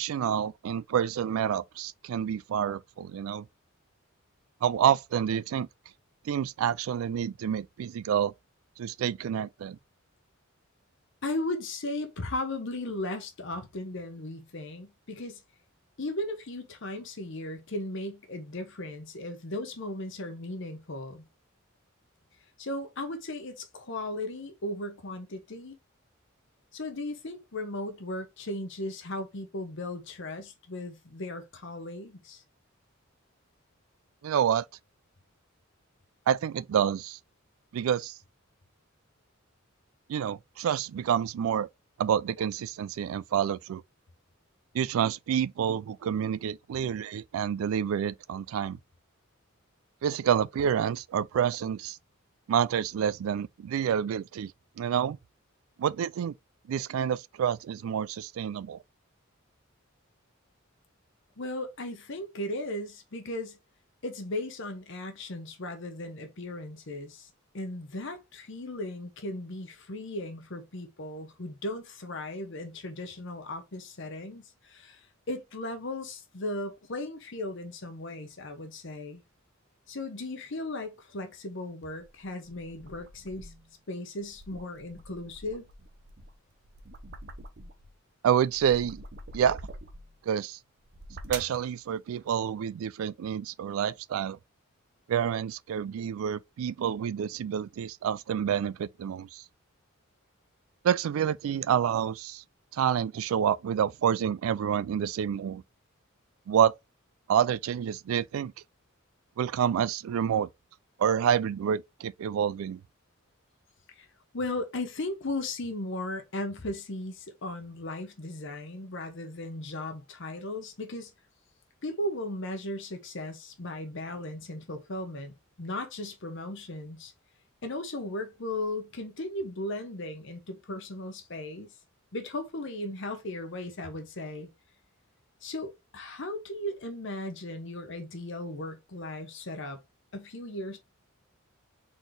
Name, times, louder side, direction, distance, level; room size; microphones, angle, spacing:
voice 1, 0.0-3.4 4.6-5.7 6.3-8.3 8.8-9.8 34.2-34.7 36.3-37.2 37.7-38.2 40.1-41.7 42.0-43.8 44.7-48.8 50.0-52.0 52.5-54.5 54.8-55.2 55.8-56.3 56.7-58.8 88.2-89.0 89.3-89.6 90.3-90.6 91.3-94.4 95.1-99.4 100.8-102.4 102.7-105.6 106.5-106.7 107.3-108.5 109.4-110.5 111.0-112.8, right 8 dB, 75° right, 0.3 m, -28 dB
voice 2, 11.2-15.4 16.0-21.2 22.6-25.8 26.7-32.4 61.4-63.6 64.0-67.3 67.5-79.2 79.9-83.5 83.9-85.6 114.0-114.1 114.3-121.1 121.8-127.1 127.6-131.7 132.1-134.5 135.4-139.8 140.1-140.8, left 1 dB, 60° left, 0.9 m, -36 dB
sound 1, 81.8-83.7 84.2-87.9 88.3-90.2 90.8-91.6, right 3 dB, 50° right, 0.8 m, -45 dB
4.1 x 4.0 x 3.2 m
head